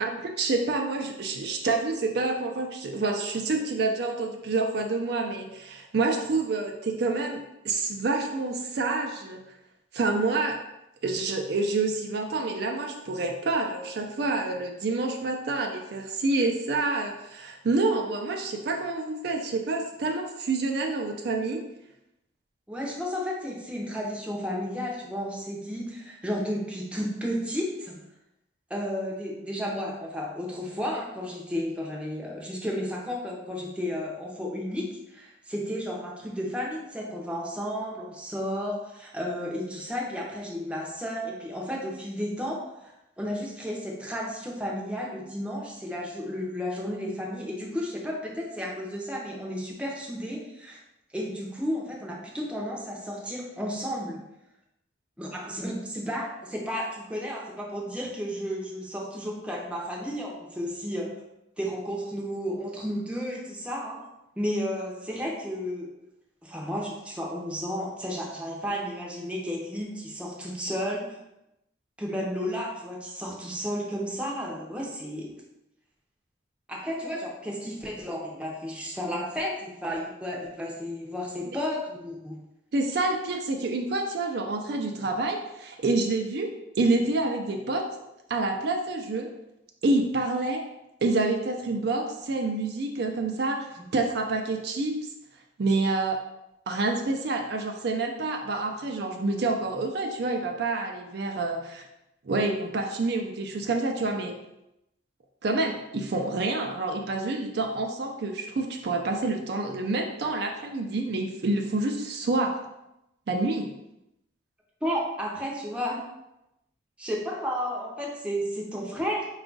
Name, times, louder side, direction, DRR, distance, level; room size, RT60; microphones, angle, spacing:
voice 1, 0.0-7.4 7.6-9.4 9.9-10.6 11.0-21.6 82.7-86.5 86.8-87.8 88.3-89.3 89.8-90.6 91.0-95.1 95.6-96.2 96.7-101.8 102.2-104.3 105.4-112.6 113.3-113.7, right 3 dB, 55° right, 3 dB, 0.4 m, -28 dB
voice 2, 22.7-28.0 28.7-50.8 51.1-54.2 55.2-61.1 61.6-64.1 64.4-65.9 66.4-71.2 72.0-75.4 76.7-82.4 114.8-116.0 117.0-119.3, equal, 5° right, -3 dB, 0.6 m, -33 dB
4.7 x 2.3 x 3.8 m, 0.88 s
head